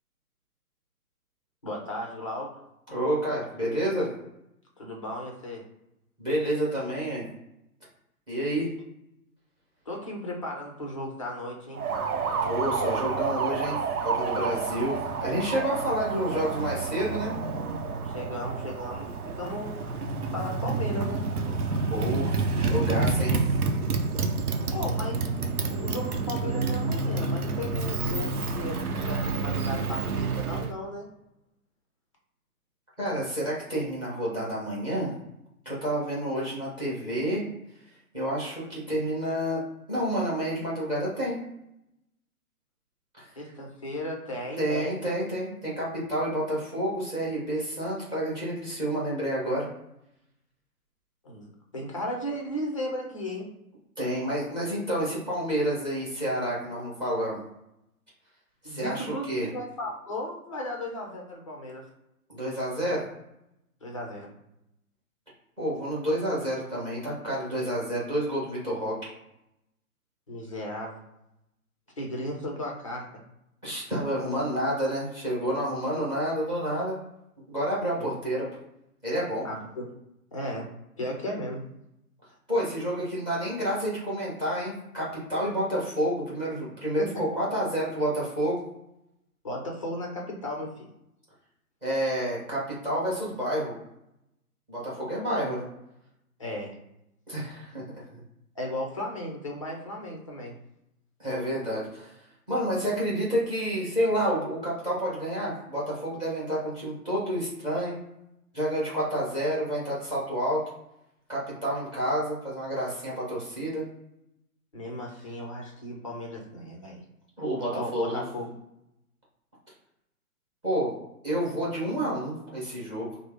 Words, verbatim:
Boa tarde, Glauco. Ô, Caio, beleza? Tudo bom? E você? Beleza também, hein? E aí? Tô aqui me preparando pro jogo da noite, hein? Ô, só jogando hoje, hein? Copa do Brasil. A gente chegou a falar de uns jogos mais cedo, né? Chegamos, chegamos. Ficamos falar Palmeiras, né? Ô, jogaço, hein? Pô, mas o jogo do Palmeiras é amanhã, mas não tem esse madrugada partida, não, não, né? Cara, será que termina a rodada amanhã? Que eu tava vendo hoje na T V. Eu acho que termina. Não, mano, amanhã de madrugada tem. Sexta-feira tem, Tem, tem. tem, tem. Tem Capital e Botafogo, C R B Santos, Bragantino e Criciúma, lembrei agora. Hum, Tem cara de, de zebra aqui, hein? Tem, mas, mas então, esse Palmeiras aí, Ceará, que nós não falamos. Você De acha o tudo que nós quê? falou, vai dar dois a zero para o Palmeiras. Dois a zero. Dois a zero. Pô, vou no dois a zero também, tá com cara de dois a zero, dois gols do Vitor Roque. Miserável. Tigrinho sou tua carta. Ixi, tava arrumando nada, né? Chegou não arrumando nada, do nada. Agora abriu a porteira, pô. Ele é bom. Ah, é, pior que é mesmo. Pô, esse jogo aqui não dá nem graça de comentar, hein? Capital e Botafogo. Primeiro, primeiro ficou quatro a zero pro Botafogo. Bota fogo na capital, meu filho. É, Capital versus bairro. Botafogo é bairro, né? É. É igual o Flamengo, tem um bairro Flamengo também. É verdade. Mano, mas você acredita que, sei lá, o, o Capital pode ganhar? O Botafogo deve entrar com um time todo estranho. Já ganhou de quatro a zero, vai entrar de salto alto. Capital em casa, fazer uma gracinha pra torcida. Mesmo assim, eu acho que o Palmeiras ganha, velho. O Ó, o Botafogo. Botafogo. Pô, eu vou de um a um esse jogo.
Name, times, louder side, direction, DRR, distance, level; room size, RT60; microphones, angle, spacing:
voice 1, 1.6-2.6 4.8-5.6 9.9-11.8 18.0-19.9 20.3-21.2 24.7-25.3 25.7-31.1 43.4-45.3 51.2-53.5 58.6-61.9 63.8-64.3 70.3-71.0 72.0-73.2 78.0-78.1 79.4-79.8 80.3-80.7 81.0-81.6 87.0-87.2 89.4-90.9 96.4-96.8 98.6-100.5 114.7-117.0 117.7-118.5, left 1 dB, 25° left, 0 dB, 0.5 m, -35 dB
voice 2, 2.9-4.1 6.2-7.2 8.3-8.7 12.4-17.3 21.9-23.4 33.0-35.1 35.6-37.4 38.1-39.6 39.9-41.4 43.1-43.3 44.6-49.7 54.0-57.4 58.6-59.5 62.3-63.1 65.6-69.1 73.6-77.0 77.5-78.5 79.0-79.5 82.5-88.6 91.8-93.7 94.7-95.7 97.3-98.2 101.2-102.1 102.5-108.0 108.5-110.6 111.3-113.8 117.4-118.2 120.6-120.9 121.2-123.1, right 1 dB, 10° right, -5 dB, 1.1 m, -29 dB
Motorcycle, 11.7-30.7, right 4 dB, 75° right, 0.7 m, -29 dB
3.2 x 2.0 x 3.4 m, 0.83 s
figure-of-eight pair, 140°, 45 cm